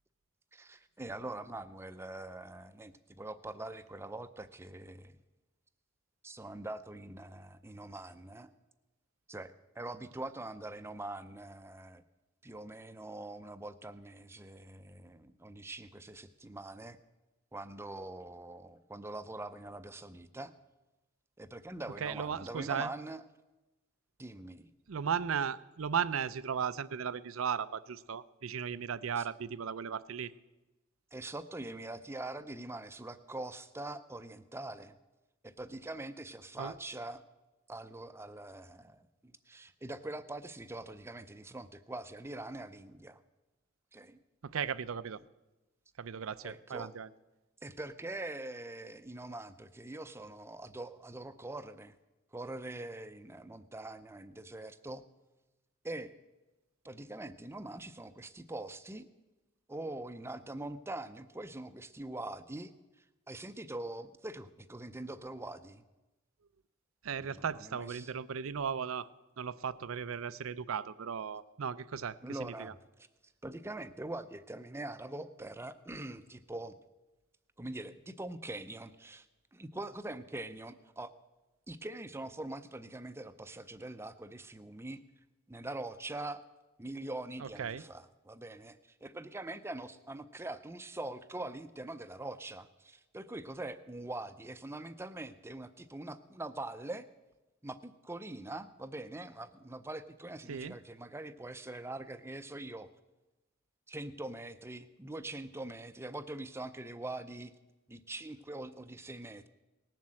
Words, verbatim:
E allora Manuel, eh, niente, ti volevo parlare di quella volta che sono andato in, eh, in Oman, cioè ero abituato ad andare in Oman eh, più o meno una volta al mese, ogni cinque sei settimane, quando, quando lavoravo in Arabia Saudita. E perché andavo Ok, in Oman? Loma- Andavo in scusa, eh. Oman, dimmi. L'Oman, l'Oman si trova sempre nella penisola araba, giusto? Vicino agli Emirati Arabi, tipo da quelle parti lì. E sotto gli Emirati Arabi rimane sulla costa orientale e praticamente si Ah, affaccia allo- al, e da quella parte si ritrova praticamente di fronte quasi all'Iran e all'India. Ok? ok, capito, capito. Capito, grazie. Vai avanti, vai. Ecco, e perché in Oman? Perché io sono, ado- adoro correre, correre in montagna, nel deserto e praticamente in Oman ci sono questi posti o in alta montagna, poi ci sono questi wadi. Hai sentito, sai che che cosa intendo per wadi? Eh, in realtà ti Non hai stavo mai... per s- interrompere di nuovo, no? Non l'ho fatto per, per essere educato, però... No, che cos'è? Che significa? Allora, praticamente Wadi è termine arabo per tipo, come dire, tipo un canyon. Co- Cos'è un canyon? Oh, i canyon sono formati praticamente dal passaggio dell'acqua, dei fiumi, nella roccia milioni di Ok, anni fa, va bene? E praticamente hanno, hanno creato un solco all'interno della roccia. Per cui cos'è un wadi? È fondamentalmente una, tipo una, una valle, ma piccolina, va bene? Ma una valle piccolina significa che sì, magari può essere larga, che ne so io, cento metri, duecento metri. A volte ho visto anche dei wadi di cinque o, o di sei metri.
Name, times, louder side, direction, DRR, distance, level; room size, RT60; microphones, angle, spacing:
voice 1, 0.5-5.2 6.2-8.5 9.3-12.0 12.4-17.0 17.5-20.5 21.4-23.2 24.2-24.7 29.2-29.3 31.1-35.0 35.4-37.2 37.7-43.2 43.9-44.2 46.4-46.9 47.6-51.9 52.3-55.0 55.8-56.1 56.8-59.1 59.7-62.7 63.3-65.8 67.2-68.1 72.2-72.8 73.4-76.7 77.6-79.3 79.5-81.1 81.7-85.0 85.5-86.4 86.8-97.1 97.6-102.9 103.9-107.5 107.9-109.5, right 2 dB, 15° right, 12 dB, 0.5 m, -43 dB
voice 2, 22.0-22.9 24.9-30.3 36.6-36.7 44.4-45.2 46.0-47.1 67.0-69.1 69.4-72.7 87.4-87.8 100.5-100.8, right 7 dB, 80° right, 16 dB, 0.5 m, -36 dB
18.5 x 7.5 x 7.6 m, 1.1 s
head